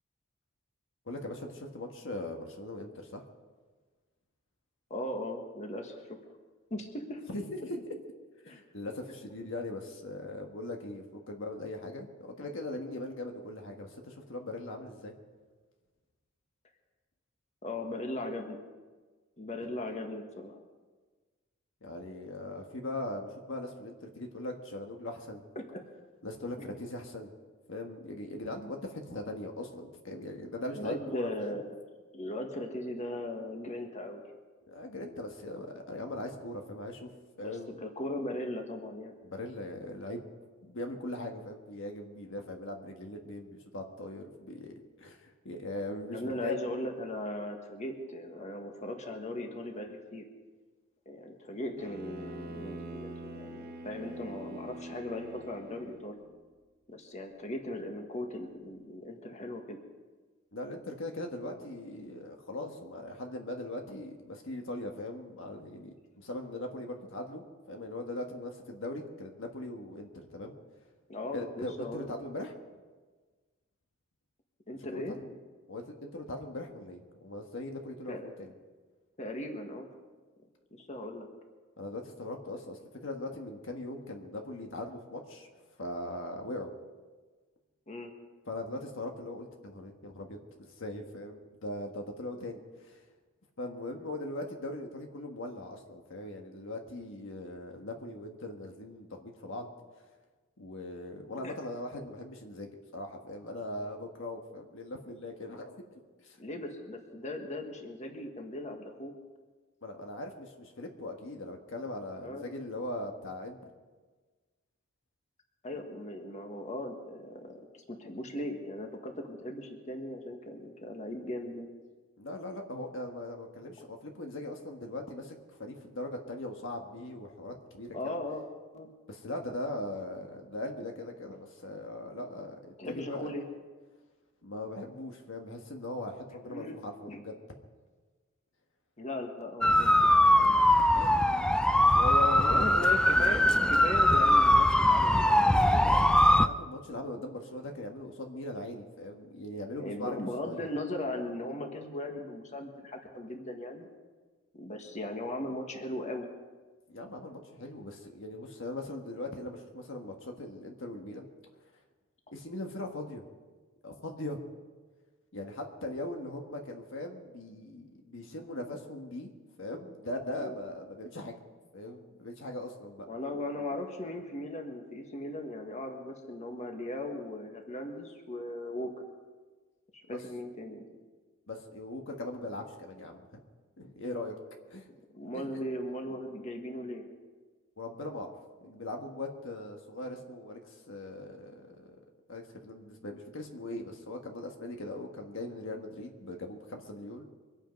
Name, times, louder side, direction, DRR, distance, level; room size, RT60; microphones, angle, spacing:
voice 1, 1.1-3.2 7.3-8.0 8.4-15.1 19.6-19.7 21.8-25.4 26.2-27.3 27.7-31.6 34.7-37.1 37.4-37.8 39.2-40.3 40.6-46.6 60.5-70.5 71.3-72.5 74.9-75.3 75.7-78.5 81.8-85.5 85.8-86.7 88.5-93.0 93.6-99.7 100.6-105.8 106.2-106.4 109.8-113.6 122.2-128.2 129.1-133.3 134.4-137.3 140.9-142.8 146.4-150.7 156.9-161.3 162.3-163.3 163.8-164.4 165.3-169.3 169.6-171.4 171.7-173.1 180.1-180.2 181.5-183.4 183.8-184.3 184.7-184.8 185.3-185.5 187.8-188.3 188.6-192.0 192.3-197.2, left 1 dB, 65° left, 3 dB, 1.5 m, -40 dB
voice 2, 4.9-6.0 6.7-7.2 8.5-8.6 17.6-18.6 19.4-20.6 26.6-26.7 30.8-31.7 32.1-34.2 37.4-39.2 46.1-50.2 51.0-56.2 56.9-59.8 71.1-72.0 74.7-75.2 78.1-78.2 79.2-79.9 80.7-81.3 87.9-88.1 101.4-101.5 101.9-102.0 106.4-109.1 112.2-112.4 115.6-121.7 127.9-128.4 128.7-128.9 132.8-133.4 136.4-136.8 137.1-137.2 139.0-140.6 142.5-146.1 149.7-153.9 154.5-156.3 170.4-170.5 173.1-178.9 179.9-180.9 185.1-187.1, left 1 dB, 35° left, 3 dB, 1.5 m, -38 dB
Bowed string instrument, 51.8-56.2, right 2 dB, 50° right, 1.5 m, -44 dB
sound 1, 139.6-146.5, left 1 dB, 5° left, 0.4 m, -22 dB
24.0 x 8.9 x 5.3 m, 1.4 s
head